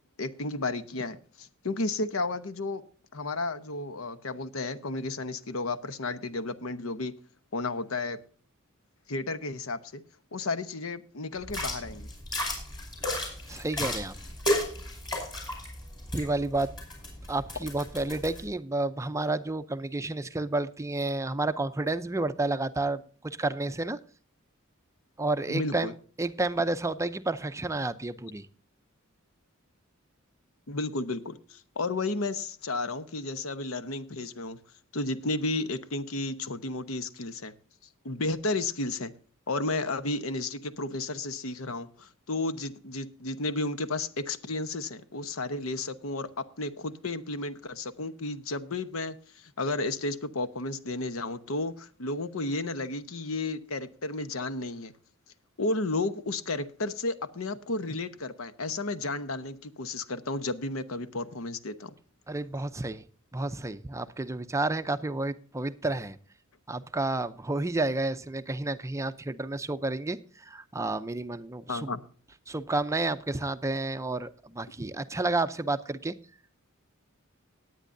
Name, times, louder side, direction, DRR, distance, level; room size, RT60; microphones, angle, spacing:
voice 1, 0.2-2.8 3.1-7.1 7.5-8.2 9.1-10.0 10.3-12.1 25.5-25.9 30.7-34.6 34.9-37.5 38.0-39.1 39.5-54.9 55.6-61.9 71.7-72.0, left 2 dB, 70° left, 12 dB, 0.9 m, -33 dB
toilet brush immersing in water, 11.4-18.4, left 1 dB, 20° left, 5.3 m, -34 dB
voice 2, 13.5-14.2 16.1-16.7 17.3-24.0 25.2-25.9 26.2-28.5 62.3-63.0 63.3-66.2 66.7-71.9 72.5-76.1, right 2 dB, 15° right, 11 dB, 0.5 m, -30 dB
18.5 x 9.1 x 2.6 m, 0.43 s
head